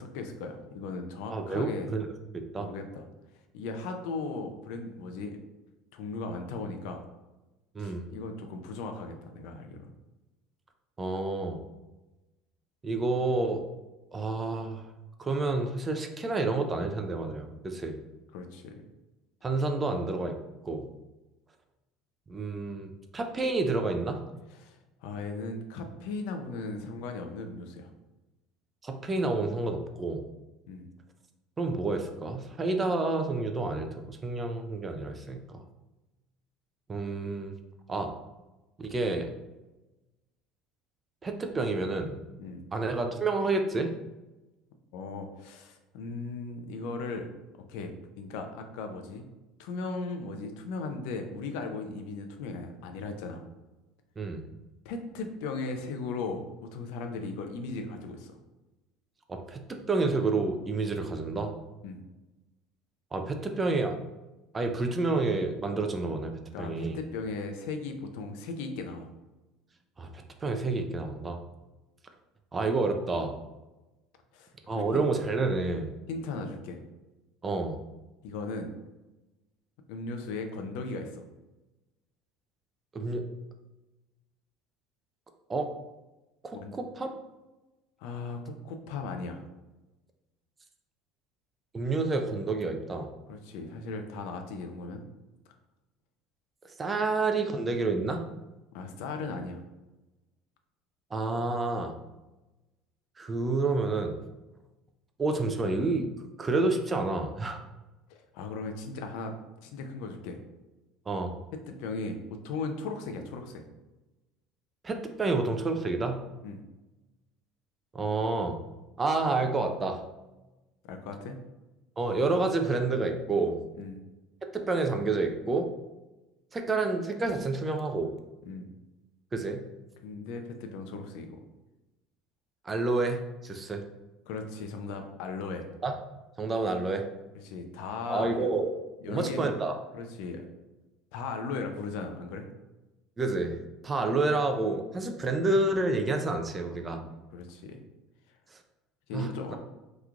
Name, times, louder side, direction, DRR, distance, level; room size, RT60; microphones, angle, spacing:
voice 1, 0.0-1.9 2.5-3.1 3.5-5.4 5.9-7.0 7.8-9.9 18.3-18.8 24.5-27.9 30.7-30.9 42.4-42.6 44.9-47.3 47.7-47.9 48.2-49.2 49.6-53.4 54.8-58.4 61.8-62.0 66.5-69.1 74.3-75.0 76.1-76.8 78.2-78.7 79.9-81.2 86.5-86.8 88.0-89.4 93.3-95.0 98.7-99.6 108.1-109.3 109.6-110.4 111.7-112.2 112.4-113.6 116.4-116.6 120.8-121.4 123.8-124.0 128.5-128.7 130.0-131.4 134.3-135.7 137.3-138.5 139.0-139.5 139.9-140.4 141.1-142.5 147.0-147.8 148.3-148.4 149.1-149.6, left 3 dB, 75° left, 5 dB, 0.5 m, -37 dB
voice 2, 1.3-2.1 2.3-2.7 7.7-8.1 11.0-11.6 12.8-13.6 14.1-14.8 15.2-18.0 19.4-20.4 20.7-20.9 22.3-24.2 28.8-30.2 31.6-35.6 36.9-37.5 37.9-38.1 38.8-39.3 41.2-42.2 42.7-43.9 54.2-54.4 59.3-61.5 63.1-63.9 64.5-67.0 70.0-71.4 72.5-73.4 74.7-75.9 77.4-77.8 82.9-83.2 85.5-85.7 86.4-86.6 87.0-87.1 91.7-93.1 96.8-98.2 101.1-101.9 103.2-104.2 105.2-106.1 106.4-107.6 111.1-111.3 114.8-116.2 117.9-118.6 119.0-120.0 122.0-123.6 124.4-125.7 126.5-128.1 129.3-129.6 132.7-133.8 135.8-135.9 136.4-137.1 138.1-138.7 139.1-139.8 143.2-143.6 143.8-147.0 149.1-149.6, right 3 dB, 20° right, 5 dB, 0.3 m, -29 dB
3.0 x 2.3 x 3.7 m, 1.1 s
cardioid pair, 135°, 0 cm